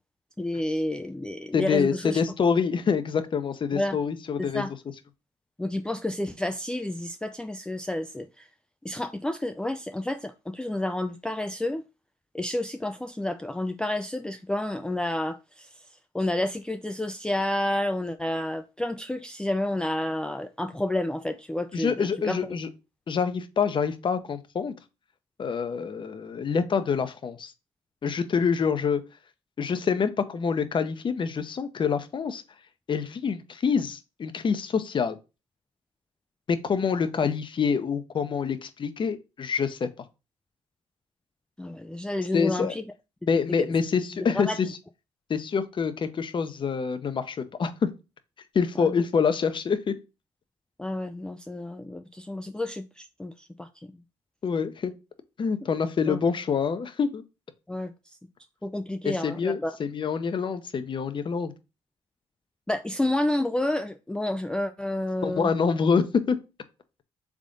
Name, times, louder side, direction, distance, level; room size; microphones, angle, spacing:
voice 1, 0.4-2.2 3.7-4.0 4.4-4.7 5.6-8.5 8.8-11.8 12.3-15.7 16.1-22.4 41.6-42.8 44.3-44.6 48.8-49.0 50.8-53.9 56.1-56.3 57.7-57.9 58.6-59.8 62.7-65.5, left 1 dB, 5° left, 0.3 m, -30 dB
voice 2, 1.5-4.7 21.7-22.7 23.1-24.7 25.4-27.5 28.0-29.0 29.6-32.4 32.9-35.2 36.5-39.9 42.3-42.8 43.3-44.7 45.3-47.9 48.5-50.0 54.4-54.9 55.4-57.2 59.0-61.5 65.2-66.4, left 6 dB, 45° left, 0.7 m, -26 dB
3.6 x 3.6 x 3.8 m
supercardioid pair, 70°, 12 cm